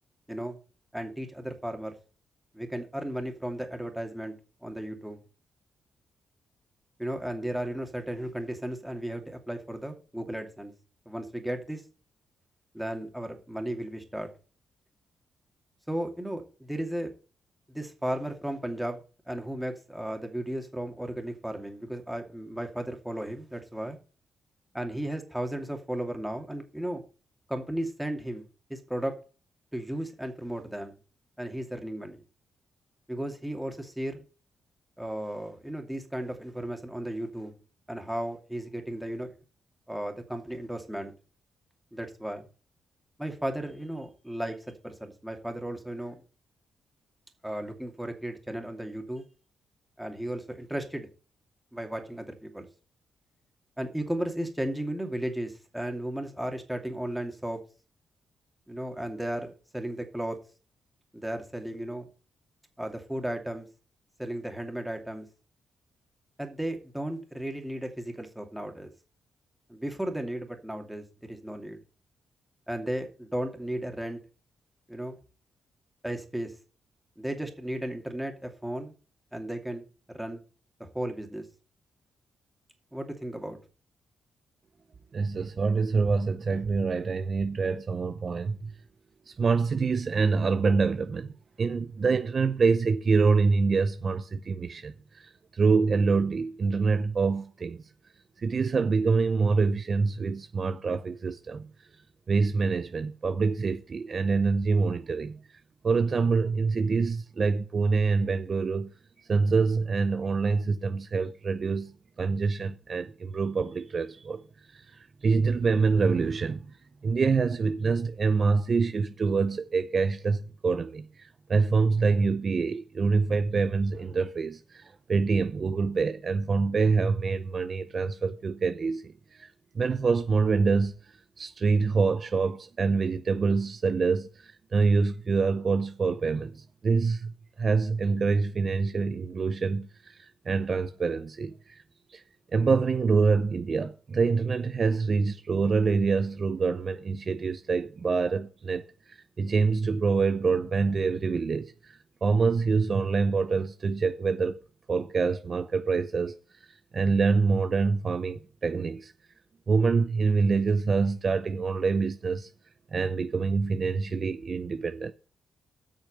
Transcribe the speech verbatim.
you know, and teach other farmers. We can earn money from the advertisement on the YouTube, you know, and there are, you know, certain, you know, conditions, and we have to apply for the Google AdSense. So once we get this, then our money will be start. So, you know, there is a this farmer from Punjab and who makes uh, the videos from organic farming because I, my father follow him. That's why, and he has thousands of follower now. And you know, companies send him his product to use and promote them, and he's earning money because he also share uh, you know these kind of information on the YouTube and how he's getting the you know uh, the company endorsement. That's why my father you know like such persons. My father also you know uh, looking for a great channel on the YouTube, and he also interested by watching other people's. And e-commerce is changing you know villages, and women are starting online shops, you know, and they are selling the clothes, they are selling you know uh, the food items, selling the handmade items, and they don't really need a physical shop nowadays. Before they need, but nowadays there is no need, and they don't need a rent, you know, a space. They just need an internet, a phone, and they can run the whole business. What do you think about? Yes, yes, what you said was exactly right. I need to add some more point. Smart cities and urban development. In the internet plays a key role in India's smart city mission through L O T, Internet of Things. Cities are becoming more efficient with smart traffic system, waste management, public safety, and energy monitoring. For example, in cities like Pune and Bangalore, sensors and online systems help reduce congestion and improve public transport. Digital payment revolution. India has witnessed a massive shift towards a cashless economy. Platforms like U P I, Unified Payments Interface, Paytm, Google Pay, and PhonePe have made money transfer quick and easy. Even for small vendors, street ho- shops, and vegetable sellers now use Q R codes for payments. This has encouraged financial inclusion and transparency. Empowering rural India. The internet has reached rural areas through government initiatives like BharatNet, which aims to provide broadband to every village. Farmers use online portals to check weather forecasts, market prices, and learn modern farming techniques. Women in villages are starting online business and becoming financially independent.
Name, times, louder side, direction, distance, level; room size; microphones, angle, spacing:
voice 1, 0.9-1.9 2.5-4.3 4.6-5.2 7.0-10.7 11.1-11.8 12.7-14.3 15.9-17.1 17.7-19.0 19.3-24.0 24.7-27.0 27.5-28.4 28.7-29.1 29.7-31.0 31.4-32.2 33.1-34.2 35.0-37.5 37.9-39.3 39.9-41.1 41.9-42.5 43.2-46.2 47.4-49.2 50.0-51.1 51.7-52.7 53.8-57.6 58.7-60.4 61.1-62.1 62.8-63.7 64.2-65.3 66.4-68.9 69.7-71.8 72.7-74.2 74.9-75.2 76.0-76.5 77.2-78.9 79.3-79.8 80.1-80.4 80.8-81.5 82.9-83.6, right 1 dB, 5° right, 2.5 m, -35 dB
voice 2, 85.1-88.7 89.3-91.3 91.6-97.8 98.4-101.7 102.3-105.4 105.8-108.9 109.2-114.4 114.7-116.7 117.0-141.8 142.1-142.2 142.5-154.6 154.9-156.3 156.7-159.1 159.7-162.5 162.9-165.1, right 4 dB, 45° right, 0.7 m, -26 dB
8.4 x 6.4 x 7.8 m
cardioid pair, 90°, 0 cm